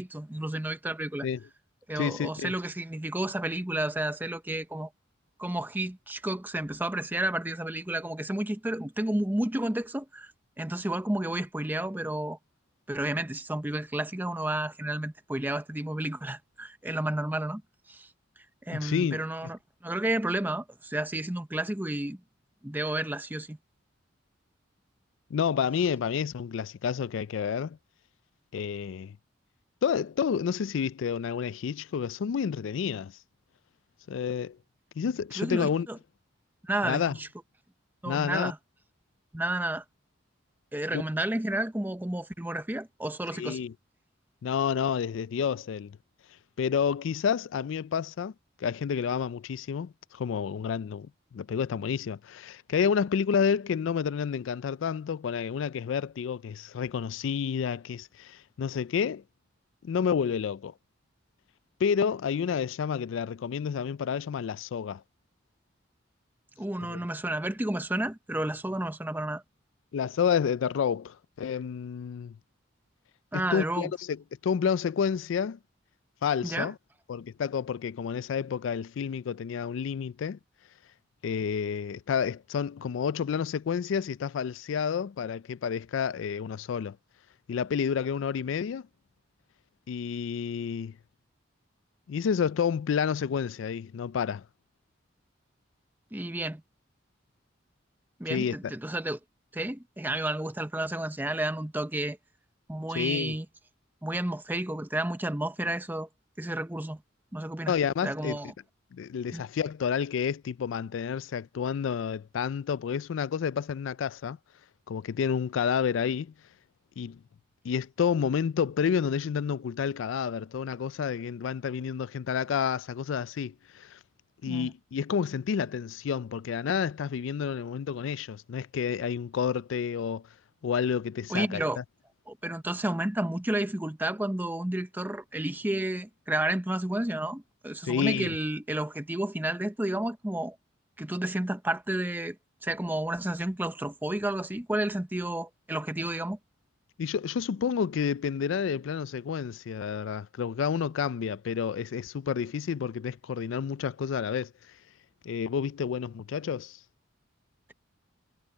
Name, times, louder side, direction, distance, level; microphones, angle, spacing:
voice 1, 0.0-1.3 1.9-4.9 5.4-10.3 10.6-12.4 12.9-17.6 17.9-18.1 18.7-22.2 22.6-23.6 35.4-36.0 36.6-37.3 38.0-38.6 39.3-39.8 40.7-43.6 66.6-69.4 73.3-73.9 76.4-76.7 96.1-96.6 98.2-99.2 99.5-102.2 102.7-103.5 104.0-106.1 106.4-107.0 107.3-107.7 108.0-108.5 109.3-109.4 124.5-124.7 131.3-131.8 132.3-140.6 141.0-142.4 142.6-146.4, right 1 dB, 10° right, 0.7 m, -31 dB
voice 2, 2.0-2.5 18.7-19.2 25.3-27.8 28.5-29.2 29.8-33.1 34.1-34.6 35.0-35.9 36.8-37.1 38.1-38.5 40.9-41.0 43.3-43.7 44.4-45.9 46.6-48.3 48.6-59.2 59.8-60.7 61.8-65.0 66.8-67.0 69.9-72.3 73.3-75.6 76.2-76.8 77.1-80.4 81.2-87.0 87.5-88.8 89.9-90.9 92.1-94.4 98.3-98.7 103.0-103.4 107.7-108.4 108.9-114.4 114.9-116.3 117.0-117.2 117.6-124.0 124.4-130.2 130.6-131.8 137.8-138.4 147.0-154.5 155.2-156.8, left 7 dB, 80° left, 0.3 m, -30 dB
head